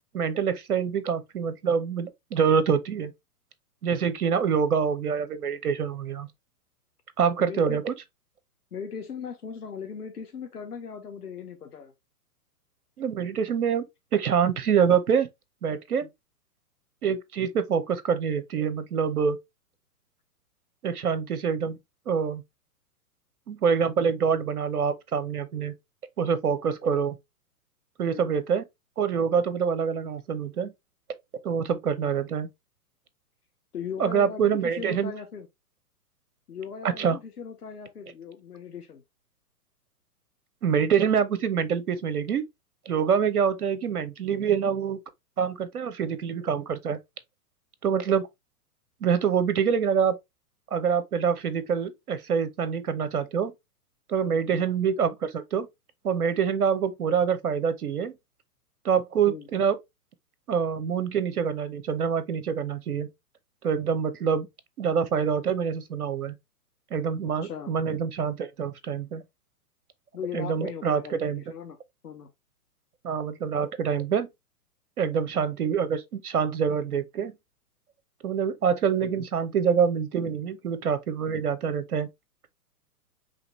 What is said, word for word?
Mental exercise भी काफ़ी मतलब ज़रूरत होती है। जैसे कि ना योगा हो गया या फिर मेडिटेशन हो गया। आप करते हो क्या मेडिटेशन कुछ? मेडिटेशन मैं सोच रहा हूँ, लेकिन मेडिटेशन में करना क्या होता है मुझे ये नहीं पता है। मतलब मेडिटेशन में एक शांत सी जगह पे बैठ के एक चीज़ पे फ़ोकस करनी रहती है। मतलब एक शांति से एकदम अ, फॉर एग्ज़ाम्पल एक डॉट बना लो आप सामने अपने, उसे फ़ोकस करो, तो ये सब रहता है। और योगा तो मतलब अलग-अलग आसन होते हैं, तो वो सब करना रहता है। तो योगा अगर ज़्यादा आपको है ना बेनिफिशियल होता मेडिटेशन। है या फिर योगा ज़्यादा अच्छा, बेनिफिशियल होता है या फिर यो मेडिटेशन? मेडिटेशन में आपको सिर्फ़ मेंटल पीस मिलेगी। योगा में क्या होता है कि मेंटली भी है ना वो काम करता है और फिज़िकली भी काम करता है। तो मतलब वैसे तो वो भी ठीक है, लेकिन अगर आप अगर आप पहला फिज़िकल एक्सरसाइज़ इतना नहीं करना चाहते हो, तो मेडिटेशन भी आप कर सकते हो। और मेडिटेशन का आपको पूरा अगर फ़ायदा चाहिए, तो आपको हुँ। है ना अ, मून के नीचे करना चाहिए, चंद्रमा के नीचे करना चाहिए। तो एकदम मतलब ज़्यादा फ़ायदा होता है, मैंने ऐसा सुना हुआ है। एकदम मन अच्छा, मन एकदम शांत रहता है उस टाइम पे, तो ये रात एकदम में ही होता है रात क्या के टाइम पे। मेडिटेशन, है ना? है ना? हाँ, मतलब रात के टाइम पे एकदम शांति अगर शांत जगह देख के, तो मतलब आजकल लेकिन शांति जगह मिलती भी नहीं है क्योंकि ट्रैफ़िक वगैरह ज़्यादा रहता है।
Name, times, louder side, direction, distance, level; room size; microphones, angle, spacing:
voice 1, 0.1-3.1 3.8-6.3 7.2-7.9 13.0-13.9 14.1-15.3 15.6-16.1 17.0-19.4 20.8-21.8 22.1-22.4 23.5-25.7 26.2-27.1 28.0-28.6 29.0-30.7 31.3-32.5 34.0-35.1 37.0-37.2 40.6-42.4 42.9-45.0 45.4-47.0 47.8-48.3 49.0-50.1 50.7-53.5 54.1-55.7 56.0-58.1 58.8-59.8 60.5-63.1 63.6-64.5 64.8-66.3 66.9-69.2 70.3-71.4 73.0-74.3 75.0-77.3 78.2-82.1, right 7 dB, 70° right, 0.9 m, -26 dB
voice 2, 7.5-7.8 8.7-11.9 16.0-16.1 28.0-28.3 33.7-35.5 36.5-39.0 54.2-54.6 59.3-59.5 67.2-67.7 70.1-71.8 72.0-72.3, left 7 dB, 80° left, 1.0 m, -38 dB
5.0 x 3.0 x 3.1 m
figure-of-eight pair, 115°, 45 cm